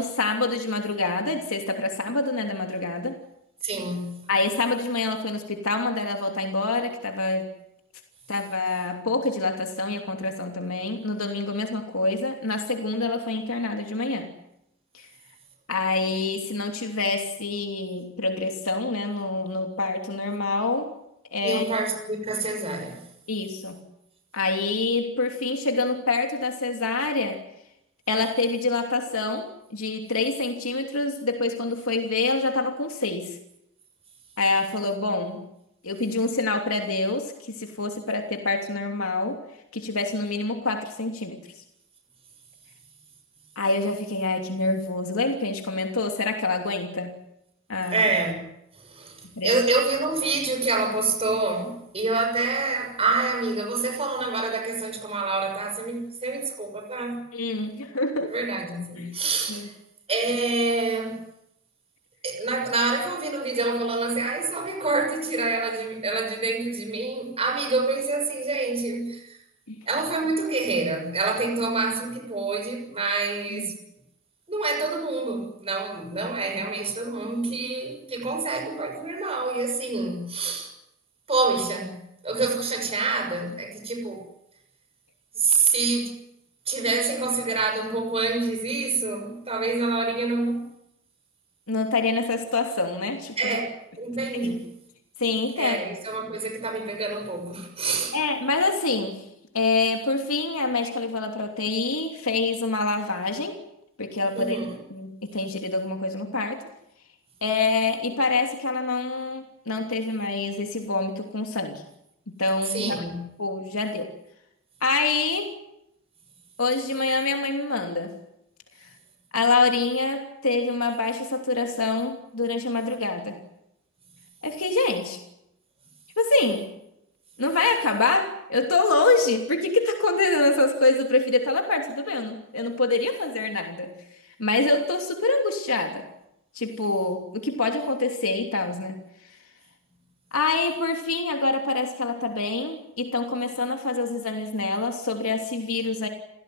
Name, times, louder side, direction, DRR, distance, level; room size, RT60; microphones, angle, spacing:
voice 1, 0.0-3.1 4.3-7.5 8.3-14.3 14.9-15.1 15.7-20.9 21.3-21.6 23.3-23.8 24.3-27.4 28.1-33.3 34.4-35.5 35.8-37.3 37.6-39.4 39.7-41.4 43.6-47.2 47.7-48.1 49.4-49.5 57.3-58.3 59.0-59.1 59.5-59.7 69.7-69.8 73.5-73.8 91.7-93.3 94.4-94.6 95.2-95.8 98.1-99.2 99.5-103.6 104.0-104.6 104.9-106.6 107.4-111.8 112.3-113.0 113.4-114.1 114.8-115.5 116.6-118.1 119.3-123.4 124.4-125.2 126.2-126.7 127.4-133.9 134.4-136.0 136.5-139.0 140.3-146.1, left 3 dB, 75° left, 3 dB, 3.1 m, -26 dB
voice 2, 3.6-4.2 21.4-23.0 47.9-48.4 48.9-57.2 58.3-59.7 60.1-61.2 62.2-69.4 69.9-73.7 74.5-80.7 81.3-84.2 85.3-86.1 86.7-90.7 93.4-93.7 94.0-94.7 95.6-98.2 104.3-104.8 112.7-113.2, right 3 dB, 30° right, 3 dB, 6.5 m, -27 dB
29.0 x 16.5 x 9.4 m, 0.82 s
head